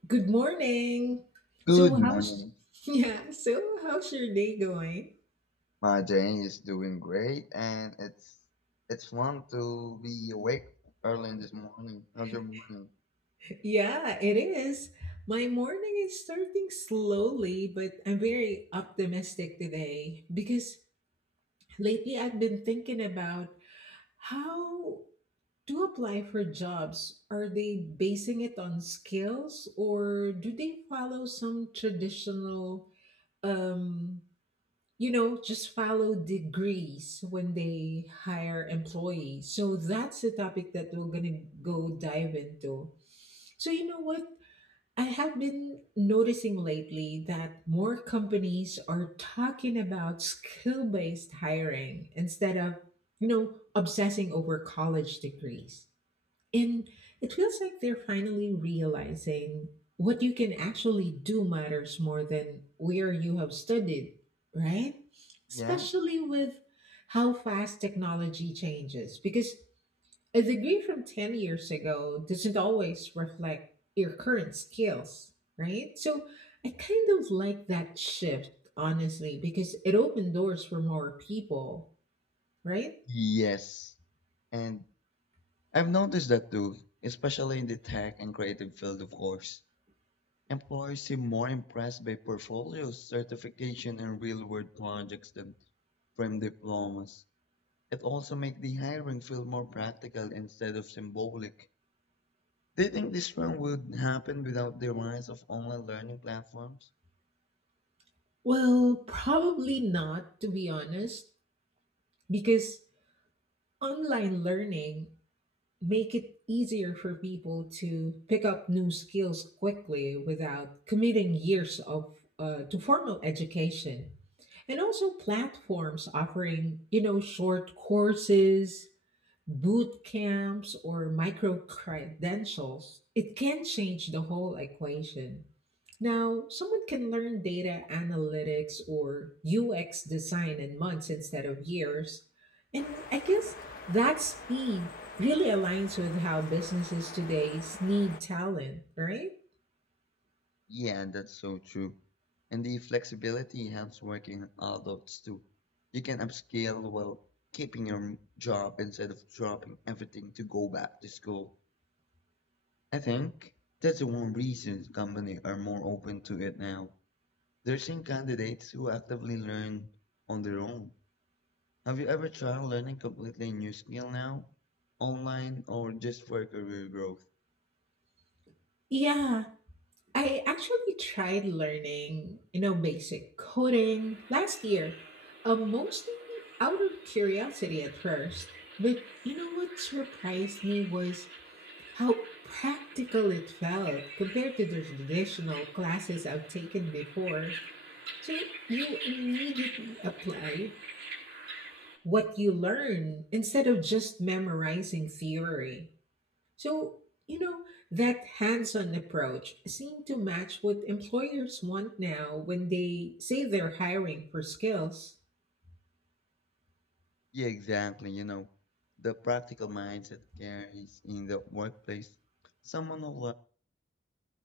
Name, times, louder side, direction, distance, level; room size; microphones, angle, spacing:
voice 1, 0.1-1.2 1.7-2.2 2.8-5.1 12.3-12.4 13.4-20.7 21.8-25.0 25.7-32.8 33.4-34.2 35.0-42.9 43.3-44.2 45.0-52.7 53.2-55.8 56.5-59.7 60.0-64.1 64.5-64.9 65.5-66.5 66.9-69.5 70.3-73.6 74.0-75.2 75.6-78.4 78.8-81.8 82.6-82.9 108.4-111.2 112.3-112.8 113.8-115.1 115.8-122.0 122.4-124.1 124.5-128.8 129.5-135.4 136.0-142.2 142.7-143.5 143.9-144.9 145.2-149.3 178.9-179.5 180.1-184.9 185.4-188.4 188.8-191.2 191.9-197.5 198.2-200.7 202.0-205.9 206.6-206.9 207.3-215.1, right 1 dB, 35° right, 2.3 m, -31 dB
voice 2, 1.7-2.5 5.8-8.1 8.9-10.6 11.0-12.9 65.5-65.9 83.1-83.9 84.5-84.8 85.7-89.6 90.5-95.5 96.2-97.2 97.9-101.5 102.8-106.8 150.7-151.9 152.5-155.4 155.9-157.2 157.5-161.5 162.9-163.5 163.8-166.9 167.6-169.9 170.3-170.9 171.9-174.4 175.0-177.2 217.3-218.5 219.0-222.1 222.6-223.3, left 3 dB, 85° left, 0.7 m, -34 dB
sound 1, 142.8-148.2, left 3 dB, 50° left, 1.7 m, -45 dB
sound 2, 183.8-202.0, right 3 dB, 60° right, 4.5 m, -45 dB
21.0 x 15.0 x 3.2 m
head